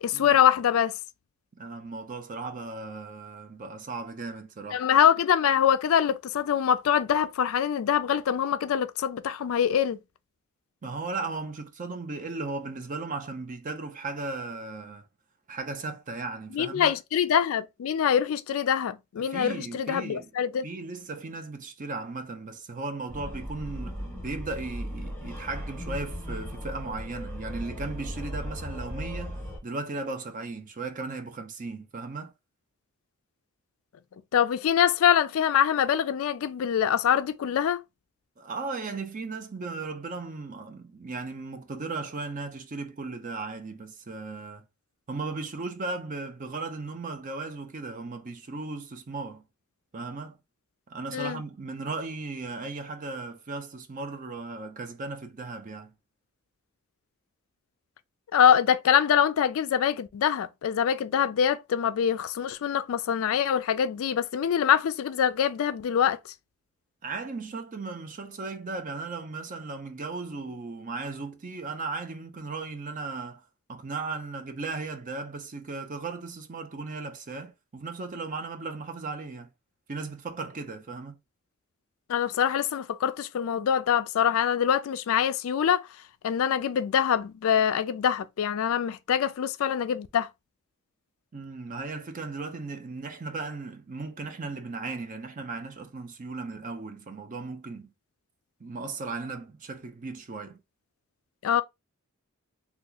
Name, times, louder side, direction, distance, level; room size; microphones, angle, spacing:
voice 1, 0.0-0.9 4.7-10.0 16.5-20.7 34.3-37.8 51.1-51.4 58.3-66.2 82.1-85.9 86.2-90.3 101.4-101.6, left 8 dB, 65° left, 0.3 m, -24 dB
voice 2, 1.6-4.8 10.8-15.1 15.5-17.0 19.2-20.3 20.6-32.3 38.4-44.7 45.1-49.5 49.9-50.4 50.9-55.9 67.0-73.4 73.7-79.5 79.9-81.2 91.3-97.9 98.6-100.6, right 3 dB, 35° right, 0.5 m, -36 dB
sound 1, 23.1-29.6, equal, 5° left, 1.1 m, -37 dB
2.9 x 2.3 x 3.7 m
head